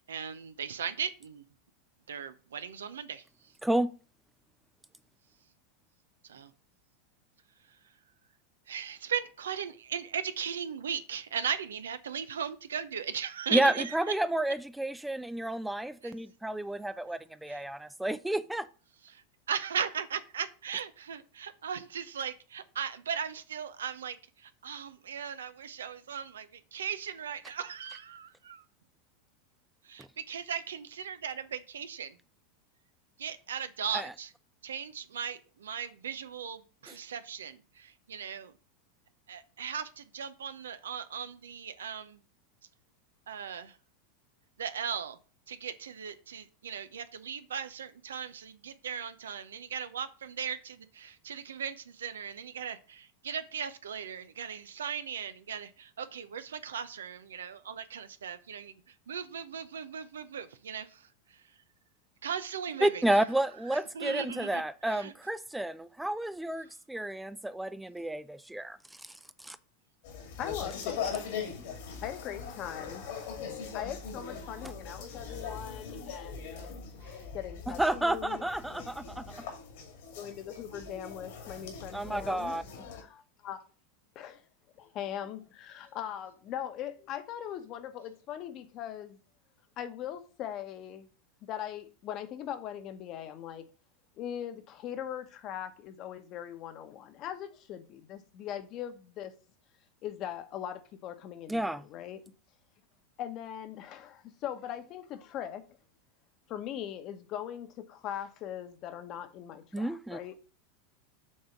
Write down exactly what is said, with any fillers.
and they signed it, and their wedding was on Monday. Cool. So it's been quite an, an educating week, and I didn't even have to leave home to go do it. Yeah, you probably got more education in your own life than you probably would have at Wedding M B A, honestly. I'm just like, I, but I'm still, I'm like, oh man, I wish I was on my vacation right now. Because I consider that a vacation. Get out of Dodge. Uh, Change my, my visual perception. You know, have to jump on the, on, on the, um, uh, the L to get to the, to, you know, you have to leave by a certain time so you get there on time. Then you got to walk from there to the, to the convention center, and then you got to get up the escalator, and you got to sign in, you got to, okay, where's my classroom, you know, all that kind of stuff. You know, you move, move, move, move, move, move, move, you know, constantly moving. Speaking of, let, let's get into that. Um, Kristen, how was your experience at Wedding M B A this year? I loved it. I had a great time. I had so much fun hanging out with everyone and getting tattoos. Going to the Hoover Dam with my new friend. Oh my Pam. God. Uh, Pam. Uh, no, it, I thought it was wonderful. It's funny because I will say that I, when I think about Wedding M B A, I'm like, eh, the caterer track is always very one oh one, as it should be. This, the idea of this is that a lot of people are coming in, yeah. new, right? And then, so, but I think the trick for me is going to classes that are not in my track, mm-hmm. right?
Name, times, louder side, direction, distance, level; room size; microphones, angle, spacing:
voice 1, 0.0-1.4 2.1-3.2 6.3-6.5 8.7-13.9 16.0-16.1 17.5-17.6 19.1-28.6 29.8-32.2 33.2-34.3 34.6-38.5 39.3-42.2 43.3-43.8 44.6-45.2 45.5-58.8 59.1-61.4 62.2-63.0 63.9-65.1 77.0-77.2, right 7 dB, 90° right, 0.7 m, -38 dB
voice 2, 3.6-3.9 13.5-18.7 30.0-30.1 33.9-34.1 36.9-37.0 62.8-69.6 77.7-79.5 81.9-82.6 101.5-101.8 109.7-110.2, right 1 dB, 5° right, 0.4 m, -31 dB
sound 1, 70.0-83.0, left 6 dB, 70° left, 2.4 m, -41 dB
voice 3, 70.4-71.2 71.6-71.7 72.0-76.7 77.0-78.9 80.2-82.6 82.9-83.6 84.1-84.4 84.8-89.2 89.8-91.1 91.4-93.6 94.2-99.3 100.0-102.2 103.2-105.7 106.5-110.4, left 10 dB, 45° left, 1.1 m, -40 dB
6.4 x 3.6 x 5.8 m
hypercardioid pair, 105°, 0 cm